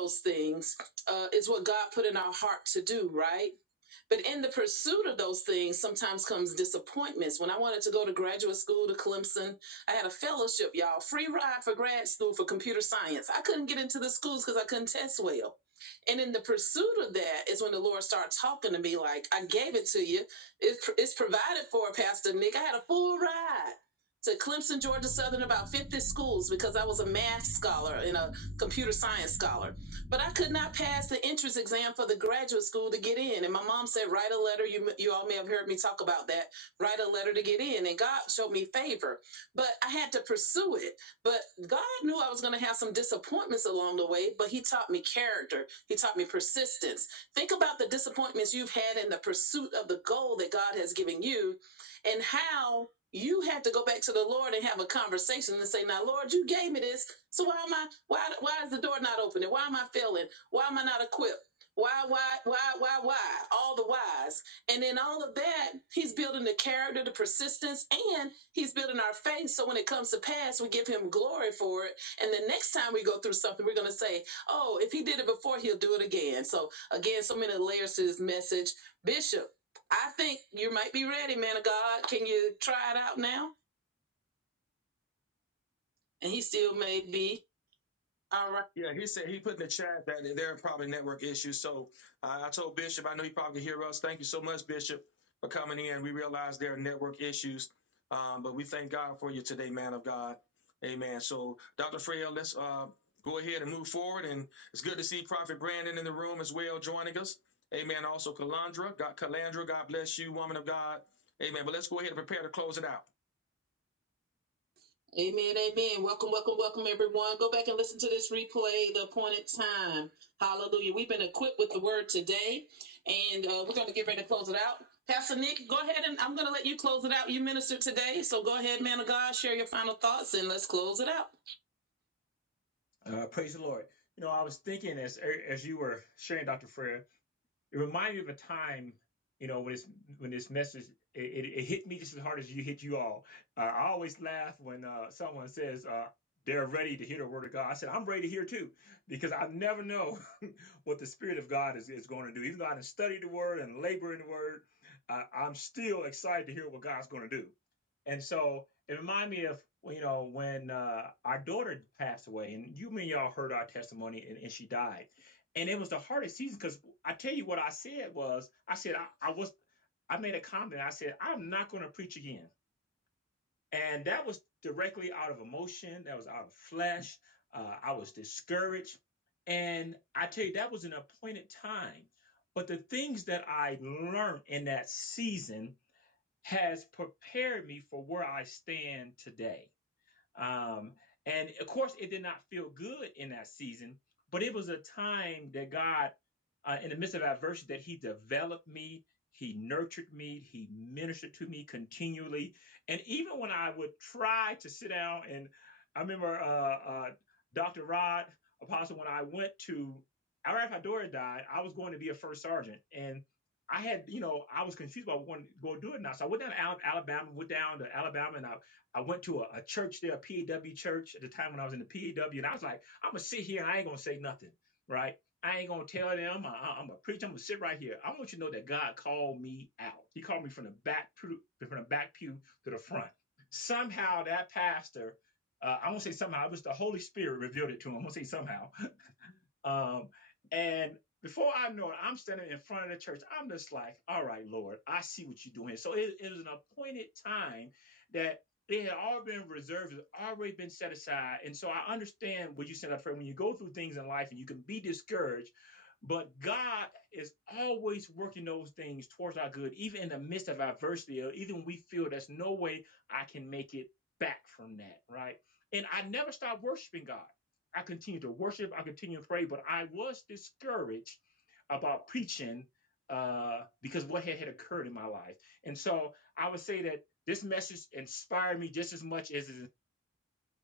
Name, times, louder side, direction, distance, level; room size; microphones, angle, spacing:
voice 1, 0.0-3.5 3.9-15.5 15.8-23.8 24.2-52.9 53.1-61.4 61.8-79.5 79.9-83.5 86.2-87.4 88.3-88.6 115.1-120.1 120.4-131.5, right 4 dB, 55° right, 1.1 m, -32 dB
sound 1, 24.8-31.1, left 1 dB, 10° right, 2.0 m, -43 dB
voice 2, 88.8-95.0 95.4-97.7 98.1-100.4 100.8-102.9 103.2-107.4 107.7-111.0 111.4-113.0, left 4 dB, 70° left, 0.7 m, -37 dB
voice 3, 133.0-133.9 134.2-137.0 137.7-139.0 139.4-146.1 146.5-157.5 158.1-158.6 158.9-159.6 159.8-169.5 170.1-172.5 173.7-174.4 174.6-177.2 177.5-179.0 179.5-182.1 182.6-185.7 186.4-189.7 190.3-190.9 191.3-194.0 194.3-196.1 196.6-199.0 199.3-207.1 207.5-208.3 208.6-210.0 210.4-213.2 213.7-224.5 224.9-225.1 225.4-232.4 232.7-233.1 233.5-235.1 235.6-248.4 248.7-263.9 264.2-265.4 265.7-267.3 267.7-271.1 271.7-272.7 273.1-277.0 277.3-279.7, left 2 dB, 50° left, 1.0 m, -37 dB
3.4 x 3.3 x 3.8 m
head